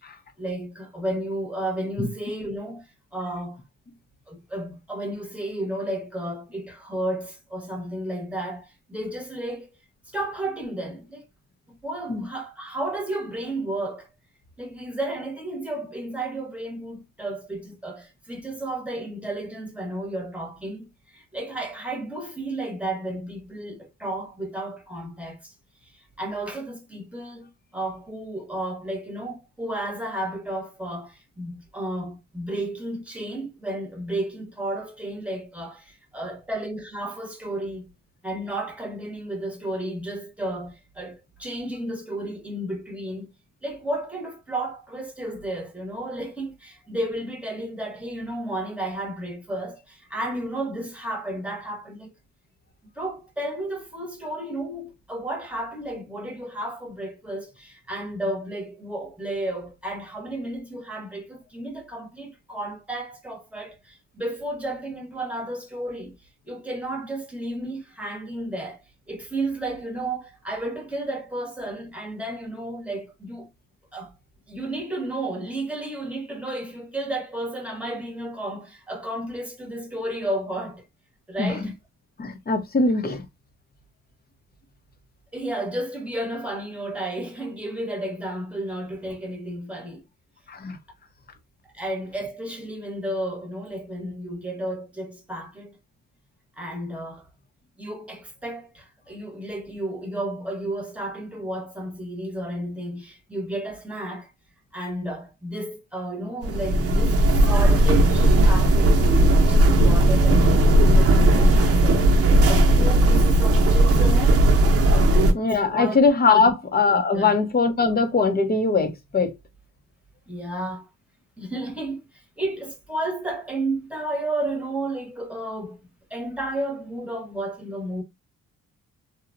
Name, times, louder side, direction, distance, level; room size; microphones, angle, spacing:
voice 1, 0.4-2.8 3.1-3.6 4.3-9.8 10.1-11.2 11.7-14.1 14.6-25.5 25.8-37.9 38.2-43.3 43.6-52.1 53.0-66.1 66.5-68.8 69.1-73.5 73.9-74.1 74.5-80.9 81.3-81.7 85.3-90.0 91.6-95.8 96.6-97.3 97.8-104.3 104.7-114.4 114.9-115.3 115.7-116.0 116.3-116.5 117.1-117.3 120.3-120.9 121.4-125.8 126.1-128.0, right 1 dB, 5° right, 1.1 m, -32 dB
voice 2, 81.4-81.7 82.2-83.2 90.5-90.8 115.3-119.3, left 4 dB, 30° left, 0.8 m, -21 dB
sound 1, 106.4-115.3, right 1 dB, 50° right, 0.8 m, -16 dB
2.9 x 2.3 x 2.5 m
cardioid pair, 90°, 30 cm